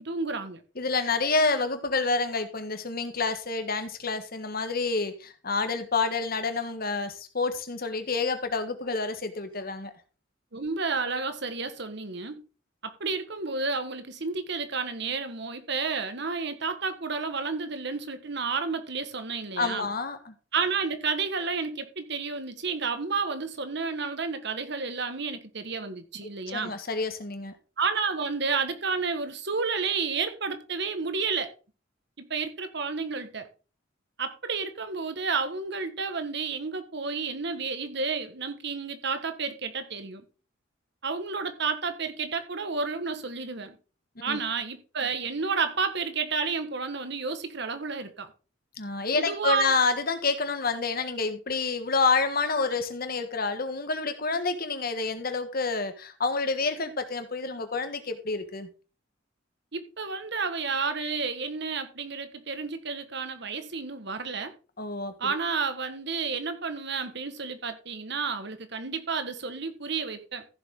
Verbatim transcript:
தூங்குறாங்க. இதுல நெறைய வகுப்புகள் வேறங்க. இப்போ இந்த ஸ்விம்மிங் கிளாஸு, டான்ஸ் கிளாஸ் இந்த மாதிரி ஆடல், பாடல், நடனம், அ ஸ்போர்ட்ஸ்ன்னு சொல்லிட்டு ஏகப்பட்ட வகுப்புகள் வேற சேர்த்து விட்டுர்றாங்க. ரொம்ப அழகா சரியா சொன்னீங்க. அப்படி இருக்கும்போது அவங்களுக்கு சிந்திக்கிறதுக்கான நேரமோ இப்ப நான் என் தாத்தா கூடலாம் வளர்ந்தது இல்லன்னு சொல்லிட்டு நான் ஆரம்பத்திலேயே சொன்னேன் இல்லையா? ஆமா. ஆனா இந்த கதைகள்லாம் எனக்கு எப்படி தெரிய வந்துச்சு, எங்க அம்மா வந்து சொன்னதுனால தான் இந்த கதைகள் எல்லாமே எனக்கு தெரிய வந்துச்சு இல்லையா? நிச்சயமா. சரியா சொன்னீங்க. ஆனா வந்து அதுக்கான ஒரு சூழலை ஏற்படுத்தவே முடியல. இப்ப இருக்கிற குழந்தைங்கள்ட்ட. அப்படி இருக்கும்போது அவங்கள்ட்ட வந்து எங்க போய் என்ன வே இது நமக்கு எங்க தாத்தா பேர் கேட்டா தெரியும். அவங்களோட தாத்தா பேர் கேட்டா கூட ஓரளவு நான் சொல்லிடுவேன். ம். ஆனா, இப்ப என்னோட அப்பா பேர் கேட்டாலே என் குழந்தை வந்து யோசிக்கிற அளவுல இருக்கா. ஆ ஏன்னா இப்போ பொதுவா நான் அதுதான் கேட்கணும்னு வந்தேன். ஏன்னா நீங்க இப்டி இவ்ளோ ஆழமான ஒரு சிந்தனை இருக்கிற ஆளு. உங்களுடைய குழந்தைக்கு நீங்க இத எந்த அளவுக்கு அவங்களுடைய வேர்கள் பத்தின புரிதல் உங்க குழந்தைக்கு எப்டி இருக்கு? இப்ப வந்து அவ யாரு, என்ன அப்படிங்கிறதுக்கு தெரிஞ்சுக்கிறதுக்கான வயசு இன்னும் வரல. ஓ! அப்படி. ஆனா வந்து என்ன பண்ணுவேன் அப்படின்னு சொல்லி பார்த்தீங்கன்னா, அவளுக்கு கண்டிப்பா அத சொல்லி புரிய வைப்பேன்.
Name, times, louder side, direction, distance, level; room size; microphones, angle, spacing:
voice 1, 0.0-0.6 10.5-12.4 12.8-19.9 20.5-26.7 27.8-31.5 32.2-33.5 34.2-40.2 41.0-43.8 44.2-48.3 49.2-49.7 59.7-64.5 65.2-70.4, right 4 dB, 60° right, 1.6 m, -31 dB
voice 2, 0.7-9.9 19.6-20.3 26.5-27.5 44.3-44.4 48.8-58.7 64.8-65.4, left 4 dB, 50° left, 1.6 m, -28 dB
15.0 x 7.1 x 3.8 m
head